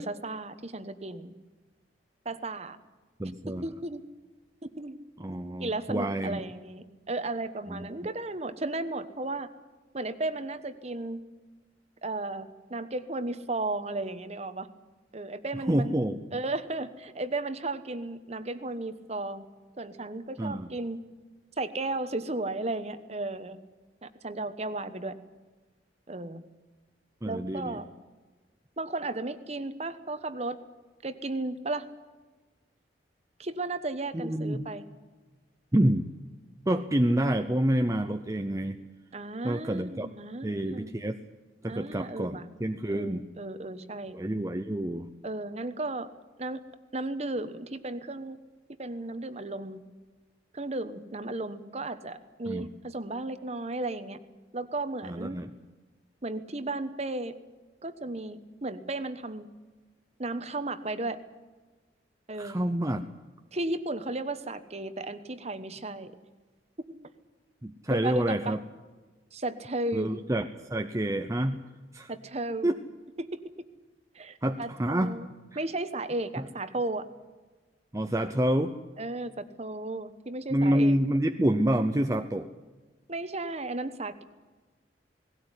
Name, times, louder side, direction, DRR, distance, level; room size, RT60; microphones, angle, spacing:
voice 1, 0.0-1.3 2.2-2.8 3.6-4.0 4.6-5.0 5.6-9.5 9.9-11.2 12.0-14.7 15.1-16.0 16.3-19.5 19.8-21.0 21.6-23.6 24.0-25.2 26.1-26.4 27.2-27.9 28.8-30.6 31.0-31.9 33.4-34.8 39.1-40.9 41.7-42.5 42.9-44.2 45.2-46.1 46.4-46.6 46.9-48.4 48.8-49.8 50.5-54.2 54.5-55.4 56.2-57.3 57.8-59.5 60.2-61.2 62.3-62.6 63.5-66.1 67.9-68.5 69.3-70.1 72.1-72.7 73.2-73.4 74.1-75.3 75.5-77.1 79.0-81.0 83.1-84.2, right 2 dB, 35° right, 12 dB, 1.2 m, -34 dB
voice 2, 3.2-3.7 5.2-6.5 7.7-7.9 15.7-16.2 20.4-20.7 27.2-27.8 34.1-34.7 35.7-36.1 36.7-38.8 39.4-40.1 40.4-41.2 41.6-43.3 44.1-45.1 52.5-52.7 55.0-55.5 62.4-63.0 67.6-68.6 69.9-71.6 71.9-72.1 72.6-72.8 74.4-75.1 76.4-76.5 77.9-78.8 80.5-82.5, right 1 dB, 20° right, 6 dB, 0.7 m, -28 dB
18.5 x 17.5 x 9.9 m, 1.3 s
head